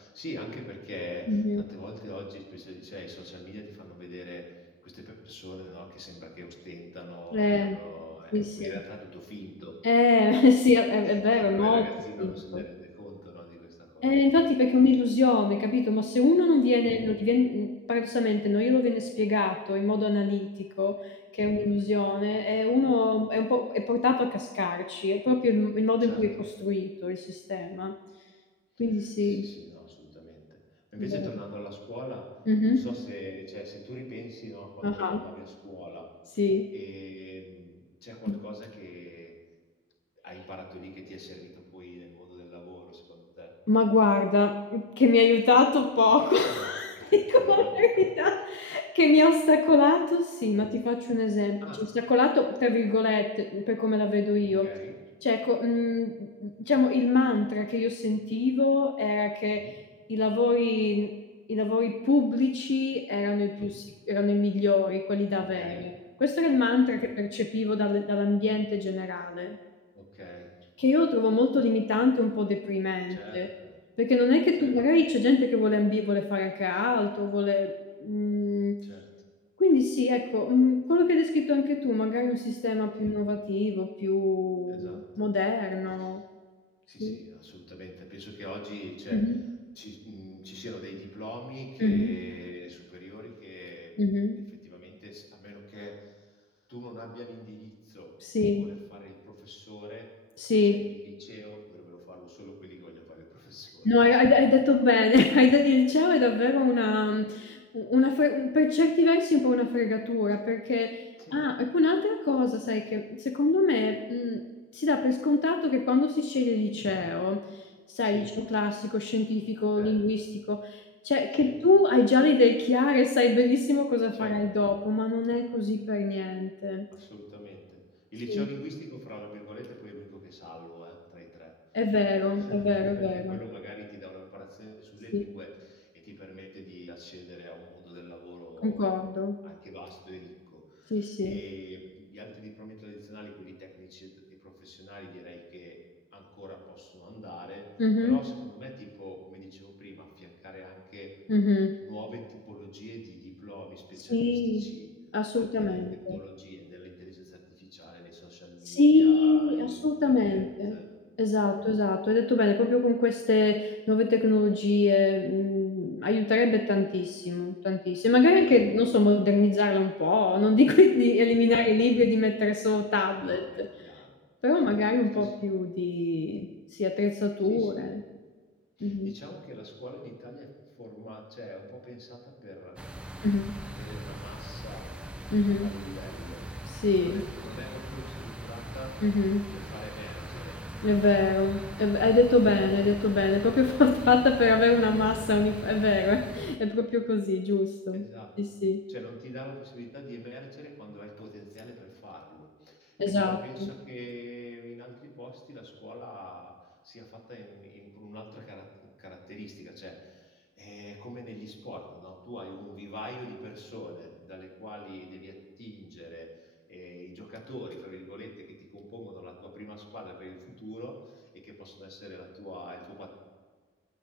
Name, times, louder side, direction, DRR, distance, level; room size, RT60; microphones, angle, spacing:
voice 1, 0.0-9.8 11.1-14.2 16.8-17.1 21.5-21.7 26.0-26.4 28.8-30.6 30.9-32.3 32.6-39.3 40.2-43.5 46.6-47.7 47.9-48.0 50.5-50.7 51.6-51.8 54.6-54.9 59.5-59.8 63.6-63.8 65.4-65.9 66.9-67.0 69.9-70.5 73.1-73.7 74.6-74.8 78.8-79.1 83.0-83.1 84.7-85.0 85.9-86.2 86.9-89.4 89.7-94.0 94.6-96.4 96.7-98.1 98.4-100.1 100.6-103.9 111.2-111.5 116.7-117.0 118.0-118.3 119.8-120.0 121.4-121.6 124.1-124.4 126.9-127.8 128.1-131.8 132.4-139.1 139.4-144.1 144.4-145.8 146.1-147.6 148.0-151.1 151.8-154.9 155.3-160.9 161.5-161.7 168.6-168.7 171.5-171.7 173.1-174.1 175.1-175.3 177.4-177.9 178.8-182.8 183.2-184.8 185.6-186.4 187.0-188.9 189.5-190.6 197.9-198.6 198.9-208.7 209.0-218.3 218.7-223.1, left 1 dB, 60° left, -1 dB, 2.9 m, -44 dB
voice 2, 1.3-1.6 7.3-7.8 8.3-8.7 9.8-11.9 12.2-12.6 14.0-26.3 26.6-27.9 28.8-29.5 31.1-31.3 32.5-32.8 34.8-35.2 36.4-36.7 38.3-38.4 43.7-54.7 55.2-59.6 60.1-61.1 61.5-65.9 66.2-69.6 70.8-73.5 74.0-77.7 78.0-78.8 79.6-86.2 87.0-87.2 89.1-89.4 91.8-92.2 94.0-94.4 98.2-98.6 100.4-100.8 103.8-111.0 111.3-114.5 114.7-126.9 128.3-128.5 131.7-133.4 135.1-135.2 138.6-139.4 140.9-141.4 147.8-148.2 151.3-151.8 154.1-154.7 155.1-156.2 158.6-160.8 161.2-173.7 174.4-178.0 178.8-179.1 183.2-183.5 185.3-185.7 186.7-187.2 189.0-189.5 190.8-198.1 198.4-198.8 203.0-203.7, left 3 dB, 80° left, 6 dB, 0.6 m, -24 dB
sound 1, 182.8-196.6, right 1 dB, 5° right, 0.5 m, -41 dB
24.0 x 8.9 x 3.5 m, 1.5 s
head